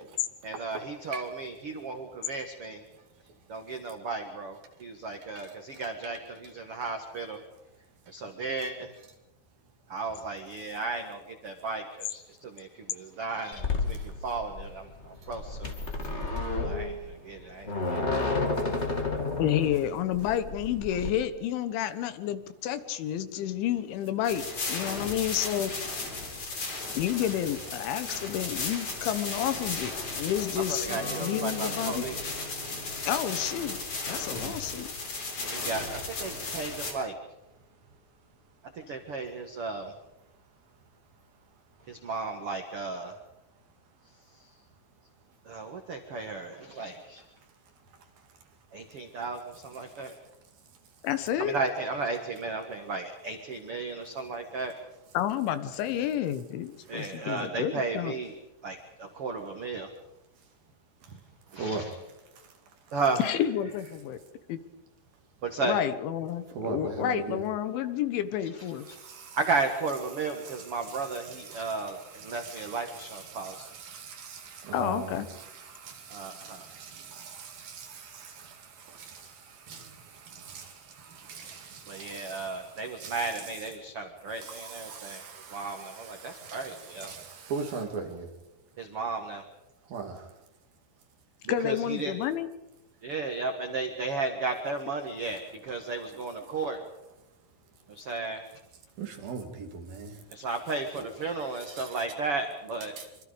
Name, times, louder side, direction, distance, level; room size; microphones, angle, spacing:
voice 1, 0.4-2.9 3.5-7.4 8.1-9.0 9.9-15.7 16.6-18.0 30.5-32.3 35.3-37.2 38.7-39.9 41.9-43.2 44.3-44.4 45.4-47.2 48.7-50.1 51.4-54.7 56.9-58.4 58.6-59.9 61.1-61.2 61.5-61.9 62.9-63.2 65.4-65.8 68.4-68.5 68.9-69.0 69.3-73.7 76.1-76.7 81.3-81.5 81.9-85.2 85.5-87.2 88.8-89.4 91.4-92.1 93.0-96.8 97.9-98.4 100.3-102.9, right 3 dB, 70° right, 1.3 m, -34 dB
voice 2, 5.4-5.8 8.6-8.7 13.9-14.1 26.6-27.0 28.0-28.2 34.3-34.6 56.8-56.9 61.5-61.9 62.4-62.5 66.5-67.4 68.8-69.4 70.4-83.3 84.4-88.3 89.9-90.3 99.0-100.2 100.9-102.1 103.0-103.1, right 5 dB, 55° right, 4.0 m, -41 dB
sound 1, 13.5-21.1, left 3 dB, 50° left, 0.8 m, -31 dB
voice 3, 19.4-25.9 27.0-29.9 30.2-30.9 31.2-32.0 33.0-33.8 34.1-34.9 51.0-51.6 55.2-58.1 63.2-64.2 64.5-64.6 65.6-68.9 74.7-75.3 91.5-92.5, left 10 dB, 80° left, 3.6 m, -30 dB
sound 2, 24.2-36.9, left 3 dB, 35° left, 4.4 m, -35 dB
Guitar, 30.8-36.7, equal, 15° left, 6.5 m, -44 dB
25.5 x 25.5 x 5.2 m
omnidirectional pair, 5.4 m